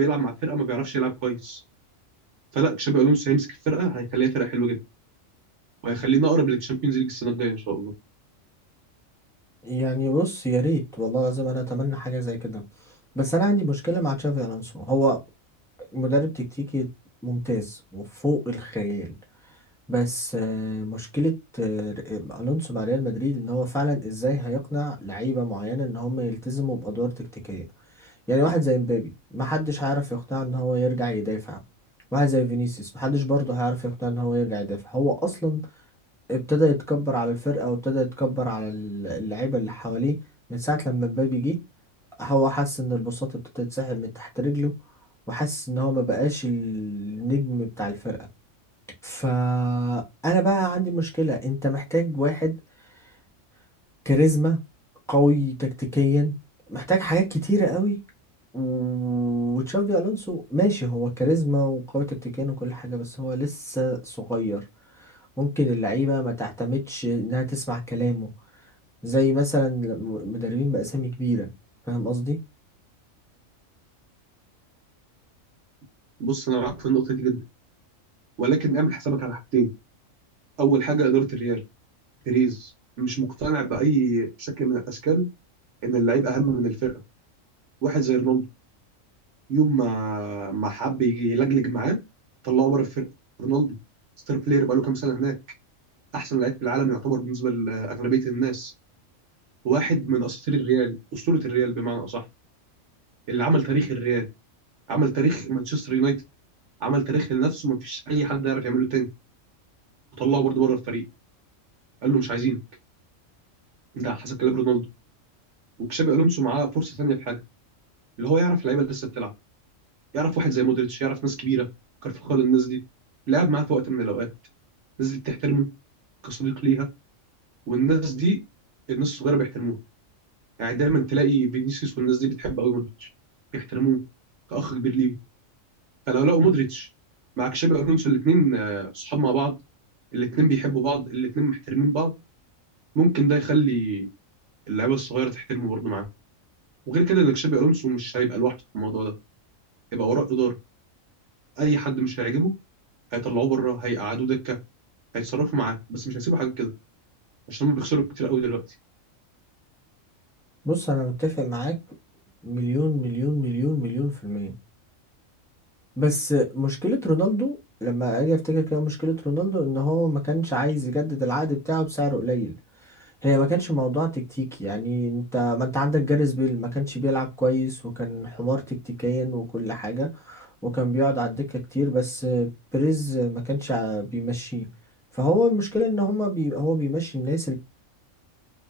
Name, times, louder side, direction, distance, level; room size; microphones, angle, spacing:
voice 1, 0.0-1.6 2.5-4.8 5.8-7.9 76.2-77.4 78.4-79.7 80.6-81.6 82.3-82.7 83.0-85.3 85.8-87.0 87.8-88.4 89.5-92.0 92.4-93.0 93.4-93.7 94.3-95.4 96.1-98.7 99.6-102.2 103.3-104.3 104.9-106.2 106.8-109.1 110.2-111.0 112.0-112.6 113.9-114.9 115.8-117.4 118.2-119.3 120.1-121.7 122.0-122.8 123.3-124.3 125.0-125.7 126.2-126.9 127.7-128.4 128.9-129.8 130.6-133.1 133.5-134.0 134.5-135.1 136.1-136.9 137.4-139.5 140.1-142.1 142.9-144.1 144.7-146.1 146.9-149.1 149.9-150.5 151.6-152.5 153.1-154.6 155.1-156.7 157.5-158.6, right 4 dB, 65° right, 1.0 m, -23 dB
voice 2, 9.6-12.6 13.1-15.2 15.9-16.9 17.2-19.2 19.9-27.6 28.0-31.6 32.1-35.6 36.3-40.1 40.5-41.6 42.2-43.3 43.5-44.7 45.3-48.2 49.0-52.5 54.0-54.6 55.1-56.3 56.7-58.0 58.5-64.6 65.0-68.3 69.0-71.5 71.9-72.4 160.6-161.8 162.4-164.5 166.0-172.5 172.9-184.7 185.1-187.5, equal, 5° left, 0.4 m, -25 dB
2.7 x 2.4 x 2.3 m
omnidirectional pair, 1.4 m